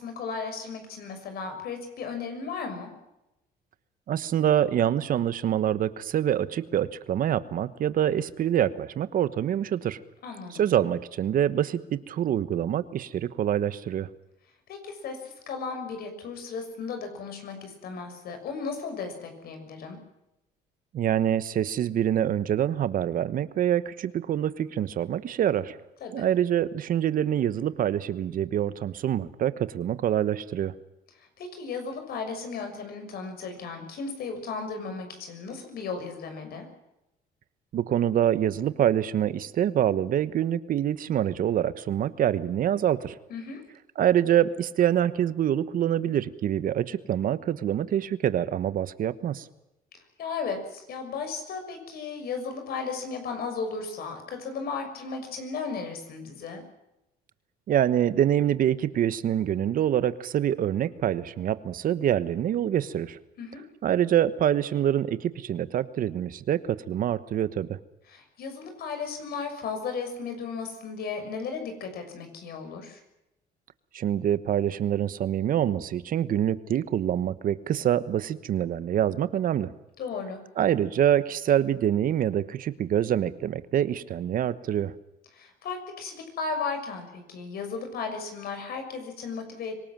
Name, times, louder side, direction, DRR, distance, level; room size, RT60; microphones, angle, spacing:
voice 1, 0.0-2.9 10.2-10.7 14.7-20.0 26.0-26.3 31.2-36.7 43.3-43.6 49.9-56.6 63.4-63.7 68.1-73.0 80.0-80.4 85.3-89.7, left 5 dB, 65° left, 7 dB, 6.5 m, -35 dB
voice 2, 4.1-10.0 10.6-14.1 20.9-25.8 26.1-30.7 37.7-43.2 44.0-49.5 57.7-63.2 63.8-67.8 73.9-79.7 80.6-84.9, right 10 dB, 55° right, 15 dB, 1.2 m, -25 dB
24.5 x 18.5 x 7.5 m, 0.90 s
cardioid pair, 110°, 17 cm